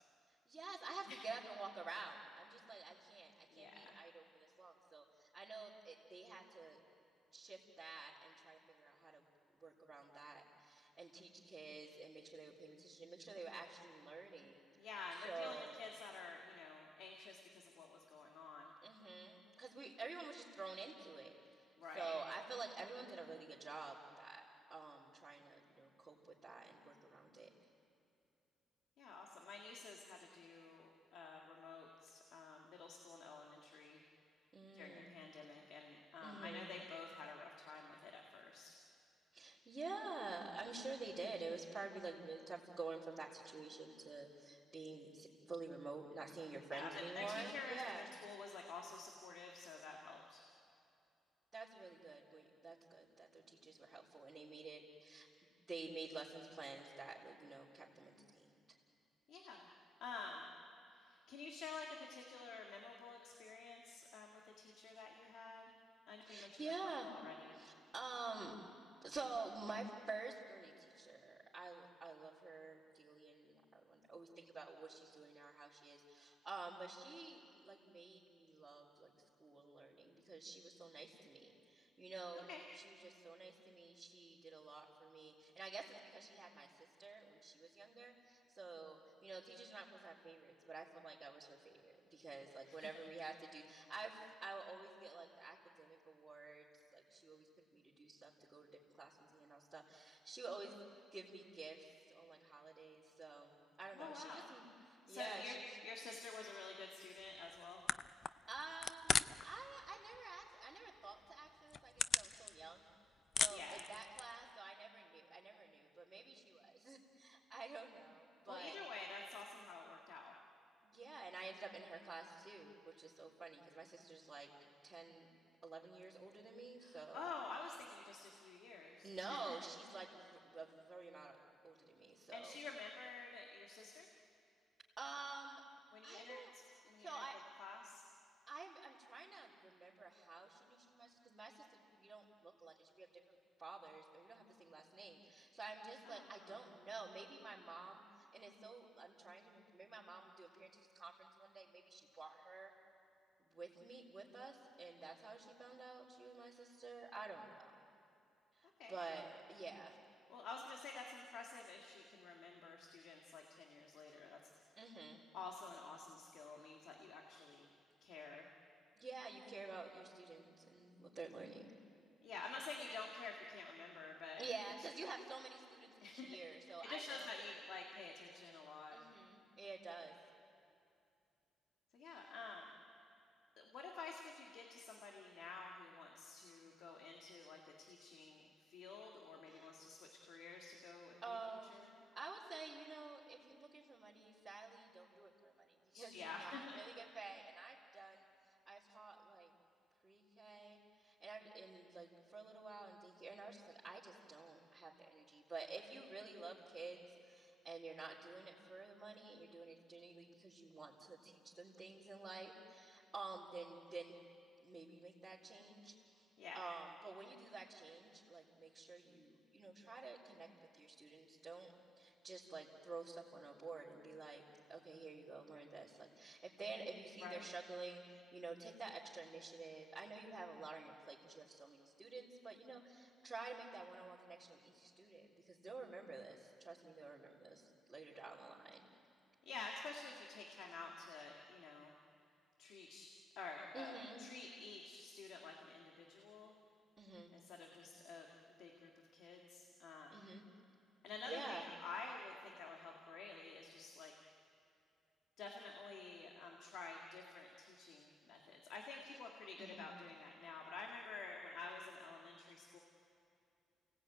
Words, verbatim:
Yes, I have to get up and walk around. I'm just like, I can't I can't be Yeah. idle for this long, so I know it they had to shift that and try to figure out how to work around that and teach kids and make sure they were paying attention and make sure they were actually learning. Yeah, and they're dealing with So kids that are, you know, anxious because of what was going on. Mhm. 'Cause we everyone was just thrown into it. So, Right. I feel like everyone did a really good job with that, um, trying to, you know, cope with that and work around it. Yeah, awesome. My nieces had to do, uh, remote, um, middle school and elementary during the Mm. pandemic, and, um, I know they Mhm. both had a rough time with it at first. Yeah, I'm sure they did. It was probably, like, really tough going from that situation to being s fully remote, not seeing your Yeah, friends but their anymore. teacher at their Yeah. school was, like, also supportive, so that helped. That's really good. Wait, that's good that their teachers were helpful and they made it they made lessons plans that, like, you know, kept them entertained. Yeah. Um, can you share, like, a particular memorable experience, um, with a teacher that you had? I know you mentioned a couple Yeah. already. Um, so my first grade teacher, I l I love her dearly, and I wanna always think about what she's doing now or how she is. Um, but she, like, made me love, like, school and learning because she was so nice to me. You know, Okay. she was just so nice to me, she did a lot for me, and I guess it's because she had my sister when she was younger. So, you know, teachers are not supposed to have favorites, but I felt like I was her favorite because, like, whenever we had to do I've I will always get, like, the academic awards, like, she always picked me to do stuff, to go to different classrooms and hand out stuff. She would always give me gifts on, like, holidays, so I don't Oh, know, she just wow. m So yeah, your she your sister was a really good student as well? Um, I I never asked I never thought to ask her this, I guess 'cause I was so young. So, in Yeah. that class, so I never knew I never knew, but maybe she was. I don't know, Well, but either way, that's awesome how it worked out. Yeah, and I ended up in her class too, which is so funny 'cause my sister's, like, ten, eleven years older than me, so Oh, I was thinking just a few years. No, she's, like, v a very amount older than me, And so she remembered your sister? Um, When you I entered don't s when you so entered I the class? I'm I'm trying to remember how she knew she was my sis 'cause my sister, we don't look alike, and sh we have different fathers, and we don't have the same last name. So I'm just like, I Oh. don't know, maybe my mom and it's so I'm trying to remember, maybe my mom would do a parent-teacher conference one day, maybe she brought her with me with us, and that's how she found out she was my sister? I don't know. Okay. But, yeah. Well, I was gonna say that's impressive if she can remember students, like, ten years later. That's Mhm. also an awesome skill, it means that you actually care. Yeah, you care about your students and what they're learning. Yeah, I'm not saying you don't care if you can't remember, but Yeah, 'cause you have so many students each year, so it I just shows know that you, like, pay attention a lot and Mhm. It does. So, yeah, um, uh, what advice would you give to somebody now who wants to go into, like, the teaching field or maybe wants to switch careers to go and be a Um, teacher? I would say, you know, if you're looking for money, sadly, don't do it for money because you're Yeah. not really get paid, and I've done I've taught, like, pre-K and I've and, like, for a little while in daycare, and I was just like, I just don't have the energy. But if you really love kids and you're not doing it for the money and you're doing it genuinely because you want to teach them things in life, um, then then maybe make that change. Yeah. Um, but when you do that change, like, make sure you, you know, try to connect with your students. Don't just, like, throw stuff on a board and be like, "Okay, here you go, learn this." Like, if they if you see they're Right. struggling, you know, take that extra initiative. I know you have a lot on your plate 'cause you have so many students, but, you know, try to make that one-on-one connection with each student because they'll remember this. Trust me, they'll remember this later down the line. Yeah, especially if you take time out to, you know, treach or, uh, Mhm. treat each student like an individual Mhm. instead of just a big group of kids, um, Mhm. and another thing Yeah. I would think that would help greatly is just, like definitely, um, try different teaching methods. I think people are pretty good about doing Mhm. that now, but I remember when I was in elementary school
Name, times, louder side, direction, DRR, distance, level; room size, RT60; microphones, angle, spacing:
voice 1, 0.3-6.8 7.3-9.2 9.6-14.6 15.1-15.8 18.8-21.3 21.9-27.5 34.5-35.1 36.2-36.6 39.3-48.1 51.5-55.3 55.7-58.6 66.2-67.1 67.5-68.6 69.0-79.1 79.4-82.5 82.7-86.7 87.0-98.7 99.0-100.8 101.1-105.6 108.5-112.9 113.4-118.8 120.8-124.5 124.8-125.3 125.6-127.3 129.0-131.4 131.6-132.6 135.0-135.6 136.0-136.5 137.0-137.4 138.5-141.6 142.0-143.1 143.6-152.7 153.4-157.7 158.5-160.0 164.8-165.2 169.0-171.7 174.4-177.3 178.9-180.1 189.5-189.8 191.2-198.2 198.7-199.5 200.0-214.2 214.6-216.3 216.5-220.5 220.7-221.7 222.0-224.4 224.7-238.9 243.7-244.2 247.0-247.3 250.1-250.4 251.3-251.6 259.6-259.9, right 3 dB, 25° right, -7 dB, 3.9 m, -51 dB
voice 2, 3.5-4.0 14.8-18.7 21.8-22.1 29.0-34.0 34.7-38.8 46.7-50.4 59.3-59.6 60.0-60.5 60.9-65.6 66.1-66.7 67.0-67.6 82.5-82.6 92.7-92.9 103.9-104.5 105.0-107.8 113.5-113.9 118.5-120.4 126.8-129.5 132.3-134.1 135.9-137.2 137.6-138.0 146.0-146.6 158.8-159.0 160.3-164.8 165.3-167.7 168.0-168.5 172.2-174.9 176.0-176.3 176.6-179.0 181.9-182.7 183.6-191.4 191.7-191.9 195.9-196.8 216.4-216.6 227.2-227.5 239.5-241.9 242.6-243.1 243.4-246.5 247.3-248.3 248.6-250.1 251.0-254.1 255.4-262.8, left 4 dB, 75° left, 1 dB, 2.0 m, -51 dB
sound 1, 107.6-107.7 107.9-109.5 109.8-110.4 110.9-111.0 111.5-112.9 113.2-114.5, left 6 dB, 50° left, 0.5 m, -37 dB
29.0 x 18.5 x 9.2 m, 2.5 s
cardioid pair, 90°, 0 cm